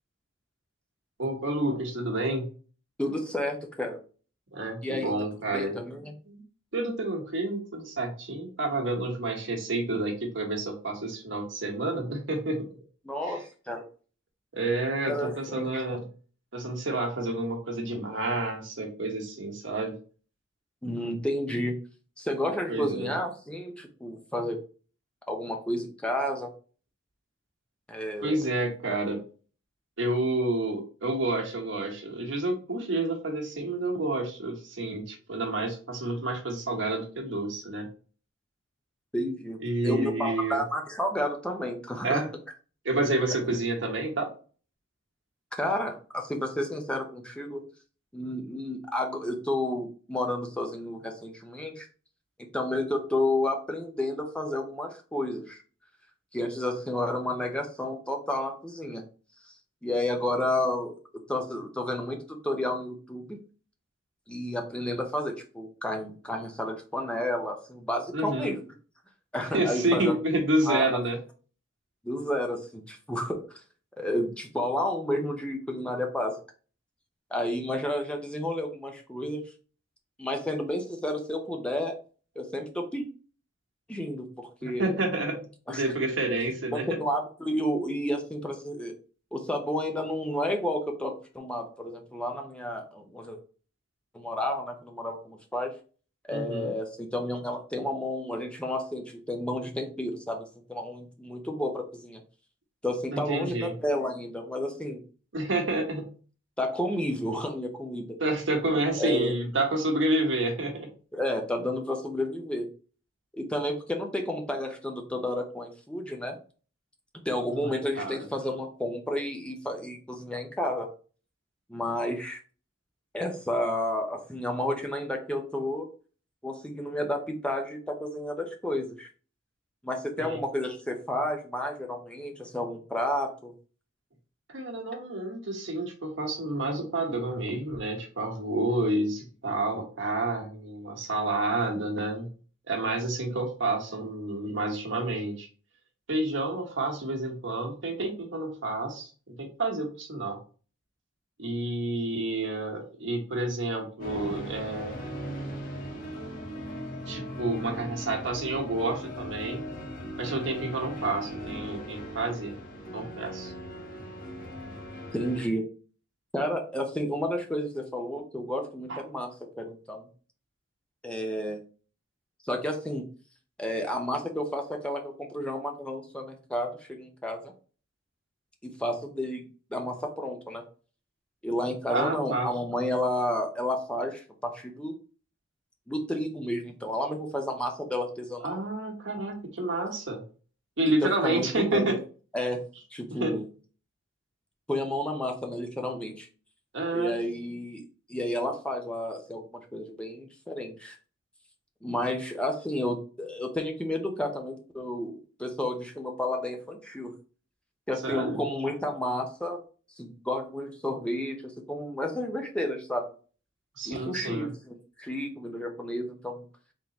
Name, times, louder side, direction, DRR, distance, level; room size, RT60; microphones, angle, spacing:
voice 1, 1.2-2.5 4.5-5.7 6.3-6.4 6.7-12.7 13.3-13.4 14.5-16.1 16.5-19.9 22.7-23.1 28.2-29.2 30.0-37.9 39.6-40.6 42.0-42.3 42.8-44.3 68.1-68.5 69.5-71.2 84.6-86.9 96.3-96.7 103.1-103.7 105.3-106.1 108.2-110.9 117.5-118.2 130.2-130.4 134.5-142.3 142.7-145.5 146.1-150.4 151.4-155.1 157.1-159.6 160.2-162.5 162.9-163.5 168.9-169.0 181.9-182.5 188.4-190.2 190.8-192.0 193.1-193.4 196.7-197.2 208.0-208.4 213.8-214.5, right 2 dB, 75° right, 2 dB, 1.3 m, -29 dB
voice 2, 3.0-4.0 4.8-5.1 5.5-6.1 13.0-13.8 15.1-15.8 20.8-21.8 22.2-24.6 25.3-26.5 27.9-28.5 39.1-42.2 45.6-47.6 48.1-51.9 52.5-55.6 56.3-59.0 59.8-61.0 61.3-63.4 64.3-68.6 69.3-70.2 70.7-70.9 72.0-73.6 74.0-76.4 77.3-79.4 80.2-82.0 82.4-83.0 83.9-85.0 85.7-85.8 86.9-88.9 89.3-93.4 94.1-95.7 96.3-102.2 102.8-105.0 106.6-108.1 109.0-109.3 111.1-112.7 113.4-116.4 117.2-120.9 121.7-122.4 123.1-125.9 126.4-129.1 129.8-133.5 165.1-165.6 166.3-169.3 169.6-170.1 171.0-171.6 172.4-173.0 173.6-177.5 178.6-179.5 179.7-180.6 181.4-184.9 185.9-188.6 191.0-192.0 192.3-192.6 192.9-193.4 194.7-196.3 196.9-197.8 198.1-199.4 199.7-201.0 201.8-207.1 207.9-209.6 210.0-213.0 213.9-216.4, left 1 dB, 5° left, 2 dB, 0.7 m, -31 dB
sound 1, 154.0-165.5, equal, 50° left, 1.2 m, -39 dB
3.9 x 3.7 x 2.9 m, 0.37 s
head